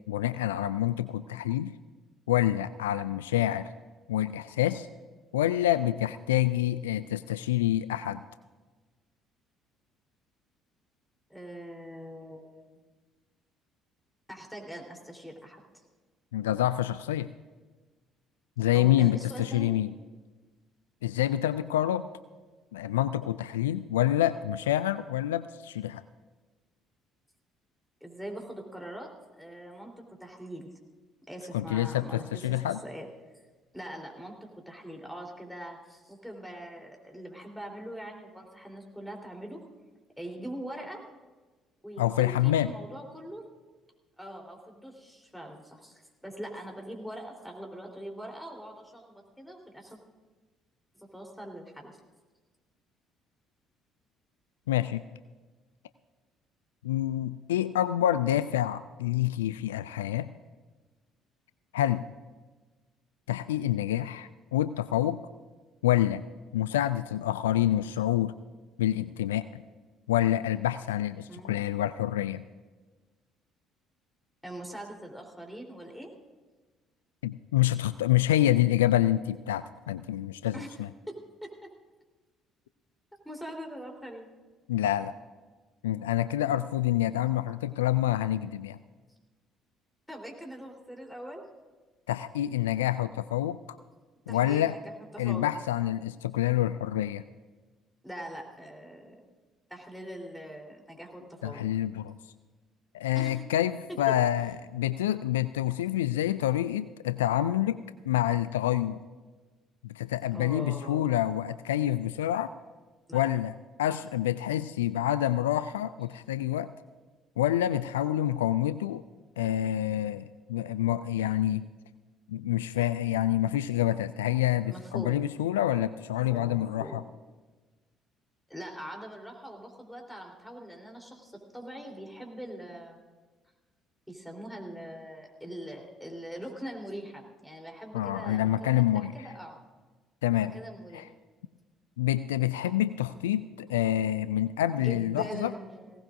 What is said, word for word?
بناءً على المنطق والتحليل والّا على المشاعر والإحساس والّا بتحتاجي آآ تستشيري أحد؟ آآ أحتاج أن أستشير أحد. ده ضعف شخصية. زي أو مين، السؤال بتستشيري تاني؟ مين؟ إزاي بتاخدي القرارات؟ منطق وتحليل والّا مشاعر والّا بتستشيري حد؟ إزاي باخد القرارات؟ آآ منطق وتحليل. آسف كنتِ لسه ما ما بتستشيري ركزتش في حد؟ السؤال. لأ، لأ، منطق وتحليل، أقعد كده ممكن ب اللي باحب أعمله يعني وبانصح الناس كلها تعمله، آآ يجيبوا ورقة أو في ويكتبوا فيها الحمام. الموضوع كله. آه، أو في الدُش فعلًا صح. بس لأ، أنا باجيب ورقة في أغلب الوقت باجيب ورقة وأقعد أشخبط كده وفي الآخر باتوصل للحل. ماشي. إمم، إيه أكبر دافع ليكِ في الحياة؟ هل تحقيق النجاح والتفوق والّا مساعدة الآخرين والشعور بالانتماء والّا البحث عن إمم. الاستقلال والحرية؟ آآ مساعدة الآخرين والإيه؟ مش هتخت مش هي دي الإجابة اللي أنتِ بتاعتِك، فأنتِ مش لازم تسمعي. مساعدة الآخرين. لا، لأ. إمم، أنا كده أرفض إني أتعامل مع حضرتِك لمّا هنكدب يعني. طب إيه كان الاختيار الأول؟ تحقيق النجاح والتفوق تحقيق والّا النجاح والتفوق. البحث عن الاستقلال والحرية؟ لا، لأ، آآ تحليل ال النجاح والتفوق. تحليل البراز. آآ كيف بت بتوصفي إزاي طريقة تعاملِك مع التغيُّر؟ بتتقبليه بسهولة آه. وأتكيّف بسرعة لأ. والّا أش بتحسي بعدم راحة وتحتاجي وقت والّا بتحاولي مقاومته آآ ب م يعني مش فا يعني ما فيش إجابة تالتة، هي بتتقبليه مفهوم. بسهولة والّا بتشعري مفهوم، بعدم مفهوم. الراحة؟ لأ، عدم الراحة وباخد وقت على ما أتعود لإن أنا شخص بطبعي بيحب ال بيسموها ال ال الركنة المريحة، يعني باحب آه، كده المكان مكان أرتاح كده المريح. أقعد. المكان تمام. المريح. بت بتحبي التخطيط آآ من قبل جدًا. اللحظة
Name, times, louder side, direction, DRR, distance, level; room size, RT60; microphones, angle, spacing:
voice 1, 0.1-1.7 2.3-3.7 4.1-4.9 5.3-8.2 16.3-17.3 18.6-19.9 21.0-22.1 22.7-26.0 31.5-32.8 42.0-42.7 54.7-55.0 56.8-60.3 61.7-62.0 63.3-65.2 65.8-66.2 66.5-68.3 68.8-69.6 70.1-72.4 77.2-80.9 84.7-85.1 85.8-88.8 92.1-93.6 94.3-94.8 95.2-97.2 101.4-102.2 102.9-109.0 109.9-112.5 113.1-116.7 117.4-119.0 119.4-121.7 122.3-127.0 137.9-139.1 140.2-140.6 140.9-141.0 142.0-145.5, left 13 dB, 75° left, 14 dB, 0.3 m, -27 dB
voice 2, 11.3-12.9 14.3-15.6 18.7-19.8 28.0-29.9 30.2-30.7 31.3-33.1 33.7-34.4 34.7-39.6 40.2-41.0 41.8-43.5 44.2-50.0 50.9-52.0 63.3-63.4 71.3-71.6 74.4-76.1 80.5-80.8 81.1-81.7 83.2-84.3 90.1-91.4 94.3-94.8 95.1-95.4 98.0-99.1 99.7-101.6 103.2-103.4 110.3-111.2 113.1-113.2 124.6-125.2 126.3-127.0 128.5-133.1 134.1-139.6 140.3-141.1 144.8-146.0, equal, 5° left, 2 dB, 3.6 m, -42 dB
20.0 x 17.5 x 2.6 m, 1.3 s
figure-of-eight pair, 50°, 0 cm